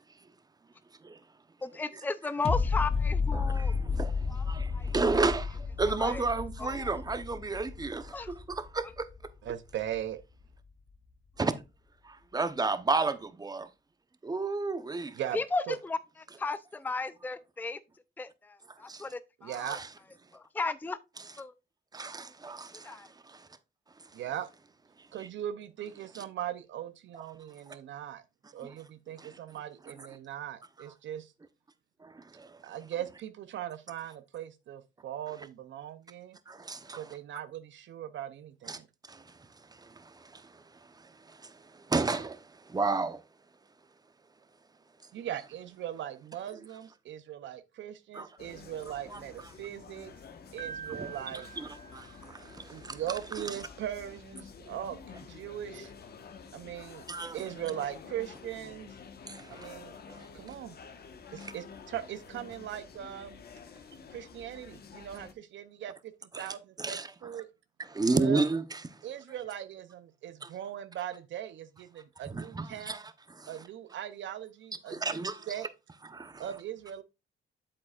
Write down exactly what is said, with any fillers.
It's it's the Most High who. It's the Most High who freed him. How you gonna be atheist? That's bad. That's diabolical, boy. Ooh, wee. Yeah. People just want to customize their faith to fit them. That's what it's about. Yeah. You can't do that. Yeah. Because you would be thinking somebody O T only and they not. Or you'll be thinking somebody and they not. It's just, I guess people trying to find a place to fall and belong in, but they not really sure about anything. Wow. You got Israelite Muslims, Israelite Christians, Israelite metaphysics, Israelite Ethiopians, Persians, oh, Jewish, I mean, Israelite Christians. I mean, come on. It's, it's, it's coming like uh, Christianity. You know how Christianity got fifty thousand sects to it? Mm-hmm. Israelitism is growing by the day. It's getting a, a new camp, a new ideology, a new sect of Israel.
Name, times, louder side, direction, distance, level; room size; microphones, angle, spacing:
voice 1, 1.6-3.7 4.3-4.4 4.7-4.9 6.0-6.2 6.6-6.9 8.1-8.3 15.3-16.0 16.4-17.8 18.2-19.7 20.3-21.0 21.4-21.5 22.8-23.1, left 3 dB, 10° left, 0.5 m, -34 dB
sound 1, 2.4-9.5 9.9-10.0, left 4 dB, 30° left, 1.1 m, -32 dB
voice 2, 3.3-9.1 11.4-11.5 12.0-13.7 14.2-15.2 18.9-19.0 19.7-19.8 21.9-23.5 29.2-29.3 32.0-32.5 36.5-37.0 38.7-38.8 39.1-39.2 39.8-40.5 41.3-41.5 41.9-43.2 48.1-48.3 49.1-49.2 50.9-51.1 51.6-53.0 53.4-53.5 57.1-57.4 59.3-59.7 60.1-60.3 61.4-61.5 66.3-66.5 66.8-67.1 67.9-68.6 70.4-70.5 72.3-73.0 73.4-73.5 74.9-75.5 76.1-76.4, right 3 dB, 20° right, 0.9 m, -32 dB
voice 3, 9.4-10.2 15.1-15.4 15.7-15.8 19.4-19.8 24.1-24.5 25.1-28.2 28.5-31.3 32.6-36.4 36.9-38.9 45.1-50.1 50.5-51.5 52.7-55.0 55.3-55.9 56.5-57.0 57.3-59.0 59.5-59.9 60.3-60.8 61.3-63.4 64.1-67.5 68.1-68.4 69.0-73.0 73.5-75.7 76.4-77.0, right 11 dB, 70° right, 0.7 m, -39 dB
sound 2, 48.4-65.3, left 6 dB, 50° left, 1.3 m, -50 dB
Piano, 50.6-52.7, right 7 dB, 45° right, 1.8 m, -45 dB
8.4 x 7.6 x 2.4 m
cardioid pair, 90°, 20 cm